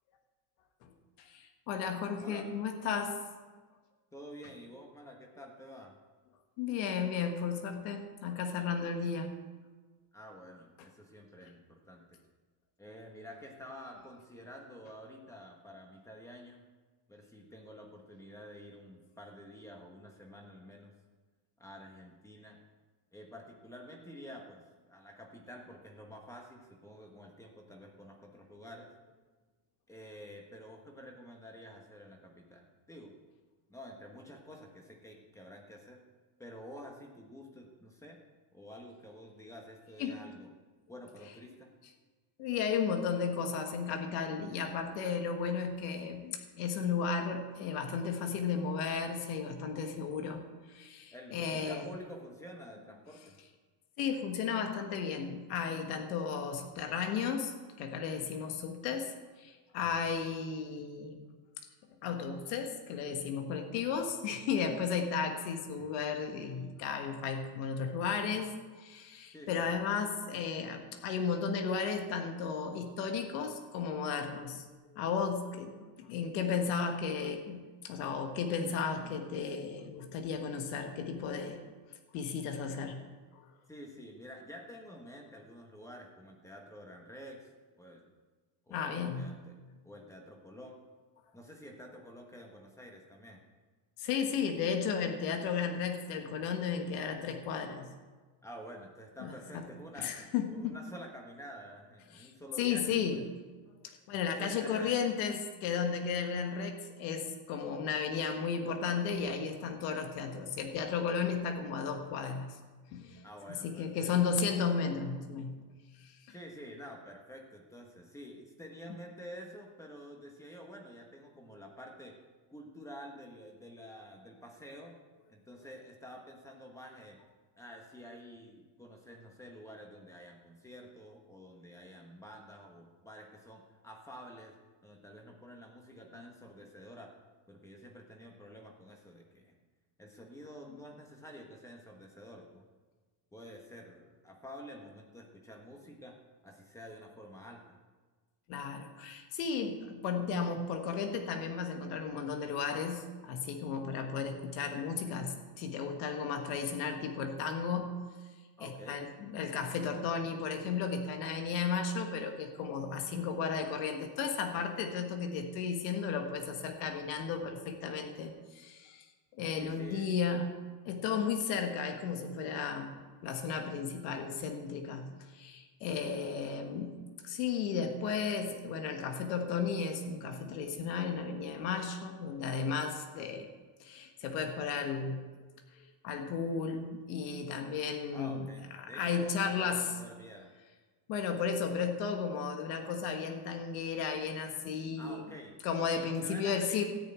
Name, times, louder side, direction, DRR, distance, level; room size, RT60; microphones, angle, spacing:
voice 1, 1.2-3.1 6.6-9.3 40.0-40.2 42.4-50.4 50.7-51.9 54.0-61.3 62.0-74.6 74.9-81.6 82.1-83.0 83.3-83.4 88.7-89.3 94.0-97.9 99.2-99.6 100.0-100.8 102.1-102.3 102.6-103.2 103.8-112.6 112.9-113.2 113.6-115.6 116.0-116.2 148.5-157.9 158.6-169.1 169.3-170.5 170.8-172.9 173.2-177.0 177.2-183.5 183.8-185.3 185.8-188.5 188.8-189.9 191.1-195.2 195.6-196.9, left 6 dB, 80° left, 4 dB, 1.7 m, -34 dB
voice 2, 4.1-6.0 10.1-12.2 12.8-16.6 17.1-20.9 21.6-22.6 23.1-28.9 29.9-33.1 33.7-36.0 36.4-38.2 38.5-40.5 40.9-41.7 51.1-53.4 59.8-60.1 65.8-65.9 69.3-69.7 83.7-88.0 88.7-89.6 89.8-90.8 91.3-93.4 98.4-103.2 104.4-104.9 113.2-114.3 116.3-122.2 122.5-125.0 125.3-127.2 127.6-134.6 134.8-137.1 137.5-139.5 140.0-142.6 143.3-146.2 146.4-147.8 158.6-159.0 169.6-170.1 188.1-190.5 195.0-195.6 195.9-196.9, equal, 5° left, 2 dB, 1.3 m, -49 dB
13.5 x 6.6 x 8.9 m, 1.3 s
cardioid pair, 170°, 48 cm